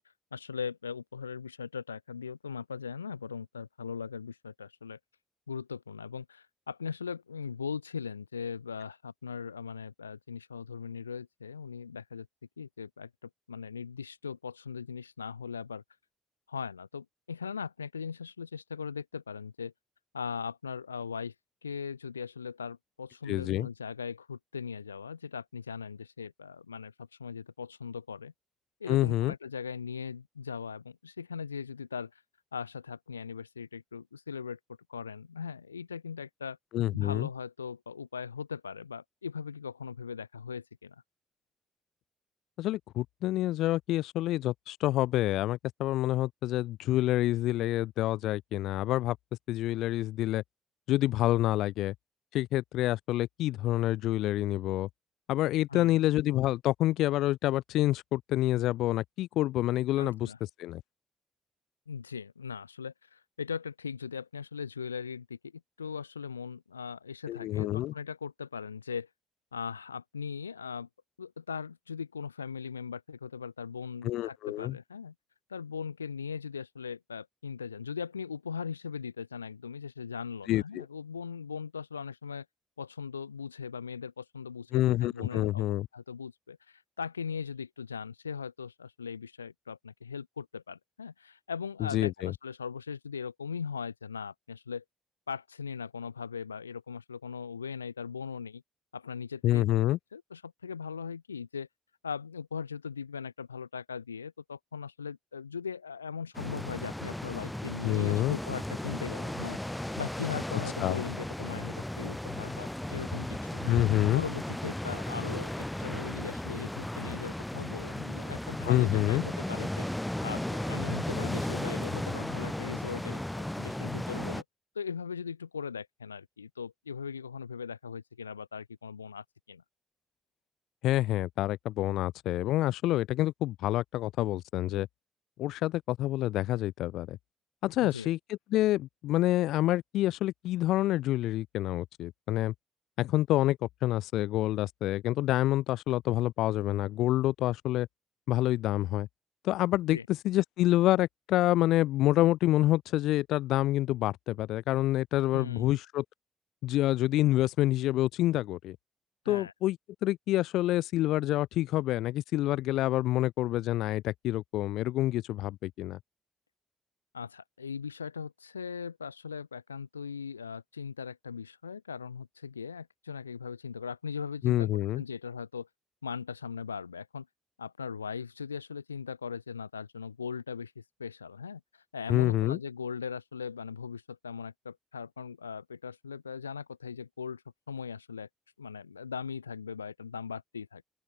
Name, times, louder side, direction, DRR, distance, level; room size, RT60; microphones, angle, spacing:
voice 1, 0.3-5.0 5.5-12.3 12.6-15.8 16.5-19.7 20.1-21.3 21.6-28.3 28.8-32.1 32.5-34.6 34.9-36.6 36.9-41.0 55.7-56.0 60.0-60.4 61.9-65.4 65.8-69.1 69.5-70.9 71.2-75.1 75.5-82.5 82.8-85.7 85.9-94.8 95.3-98.6 98.9-101.7 102.0-109.6 110.0-113.8 114.1-119.9 120.2-124.4 124.8-129.6 137.8-138.1 149.9-150.1 155.3-155.8 159.3-159.5 167.1-174.7 174.9-175.7 176.0-177.3 177.6-181.6 181.9-187.4 187.7-188.3 188.6-190.8, left 6 dB, 85° left, 1.9 m, -39 dB
voice 2, 23.3-23.7 28.9-29.3 36.7-37.3 42.6-49.2 49.5-50.4 50.9-51.9 52.3-54.9 55.3-60.3 60.6-60.8 67.3-67.9 74.0-74.8 80.5-80.8 84.7-85.9 91.8-92.3 99.4-100.0 107.8-108.4 110.8-111.0 113.7-114.2 118.7-119.2 130.8-134.9 135.4-137.2 137.6-142.5 143.0-147.9 148.3-149.1 149.4-150.0 150.2-156.0 156.6-158.8 159.3-159.8 160.0-166.0 174.4-175.0 182.1-182.6, left 15 dB, 60° left, 0.8 m, -27 dB
sound 1, 106.3-124.4, left 1 dB, 10° left, 7.9 m, -35 dB
open air
figure-of-eight pair, 45°, 0 cm